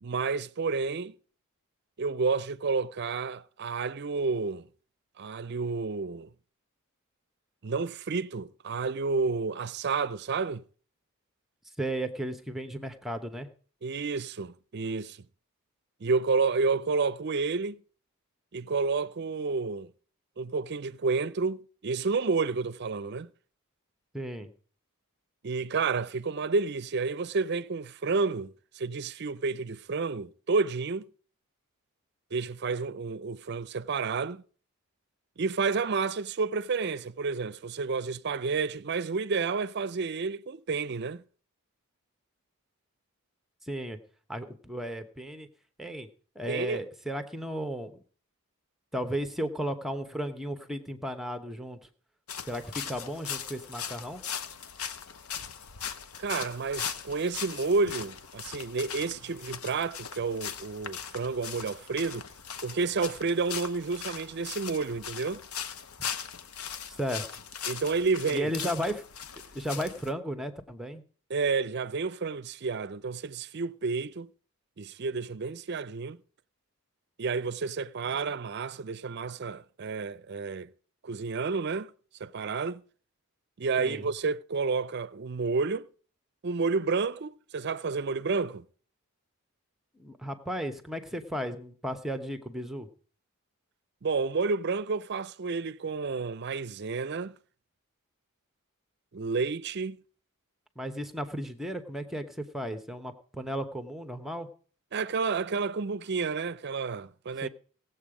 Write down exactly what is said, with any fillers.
mas, porém, eu gosto de colocar alho, alho não frito, alho assado, sabe? Sei, aqueles que vêm de mercado, né? Isso, isso. E eu colo, eu coloco ele e coloco um pouquinho de coentro, isso no molho que eu tô falando, né? Sim. E, cara, fica uma delícia. Aí você vem com frango, você desfia o peito de frango todinho, deixa, faz um- um- o frango separado e faz a massa de sua preferência. Por exemplo, se você gosta de espaguete, mas o ideal é fazer ele com penne, né? Sim, a, o, é, pene. Hein, Penne, é, será que não. Talvez se eu colocar um franguinho frito empanado junto, será que fica bom junto com esse macarrão? cara, mas com esse molho, assim, ne- esse tipo de prato, que é o, o frango ao molho Alfredo, porque esse Alfredo é o nome justamente desse molho, entendeu? Certo. Então ele E vem, ele já vai, já vai frango, né, também? é, já vem o frango desfiado. Então você desfia o peito, desfia, deixa bem desfiadinho. E aí você separa a massa, deixa a massa é, é, cozinhando, né? Separado. E aí Sim. você coloca o molho, um molho branco. Você sabe fazer molho branco? Rapaz, como é que você faz? Passe a dica, o bizu. Bom, o molho branco eu faço ele com maisena, leite. Mas isso na frigideira, como é que é que você faz? É uma panela comum, normal? É aquela, aquela cumbuquinha, né? Aquela panela.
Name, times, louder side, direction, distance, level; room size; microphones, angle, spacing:
voice 1, 0.0-1.1 2.0-4.7 5.2-6.3 7.6-10.6 13.8-15.2 16.0-17.8 18.5-19.9 20.4-23.3 25.4-31.1 32.3-34.4 35.4-41.2 46.5-46.8 56.2-62.3 62.6-65.4 67.7-68.5 71.3-74.3 74.8-76.2 77.2-80.7 81.0-81.9 82.2-82.8 83.6-85.9 86.4-88.6 94.0-97.4 99.1-100.0 104.9-107.5, right 4 dB, 50° right, 0.5 m, -30 dB
voice 2, 11.8-13.5 24.1-24.5 43.6-44.0 44.3-45.5 45.8-46.1 46.3-47.9 48.9-51.8 52.5-54.2 66.9-67.3 68.3-69.0 69.5-71.0 83.8-84.0 90.0-92.9 100.8-104.5 107.4-107.5, equal, ahead, 0.9 m, -34 dB
sound 1, 52.3-70.1, left 8 dB, 80° left, 0.9 m, -39 dB
17.5 x 7.7 x 4.9 m
head